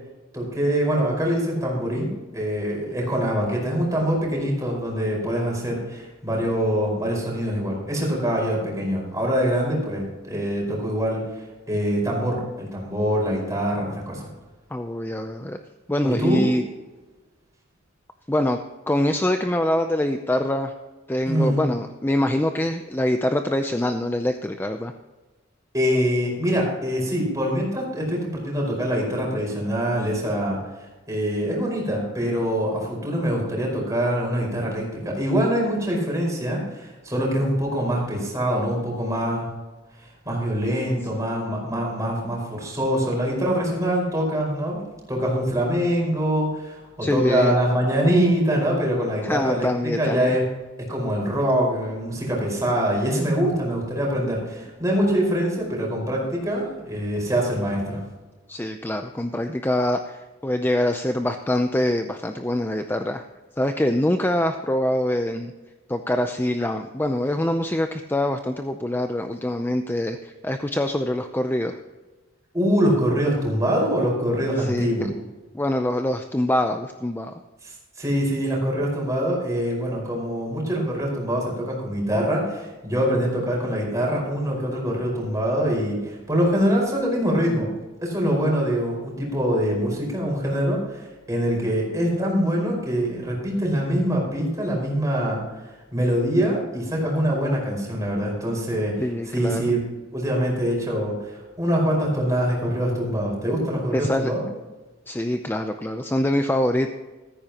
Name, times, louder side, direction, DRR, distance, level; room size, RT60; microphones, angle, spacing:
voice 1, 0.3-11.3 11.7-14.2 16.1-16.4 21.3-21.6 25.7-30.6 31.1-39.5 40.2-44.8 45.1-50.4 50.9-58.0 72.5-75.1 77.6-87.7 88.0-95.4 95.9-99.0 99.3-99.8 100.1-104.5, equal, 15° right, -2 dB, 5.0 m, -24 dB
voice 2, 14.7-15.6 15.9-16.6 18.3-18.6 18.9-20.7 21.1-24.9 47.0-47.5 49.2-50.4 58.5-63.2 63.6-65.5 65.9-71.7 74.6-74.9 75.5-77.3 99.0-99.7 103.9-104.3 105.1-106.9, left 1 dB, 10° left, 6 dB, 0.5 m, -24 dB
15.0 x 14.0 x 2.9 m, 1.2 s
head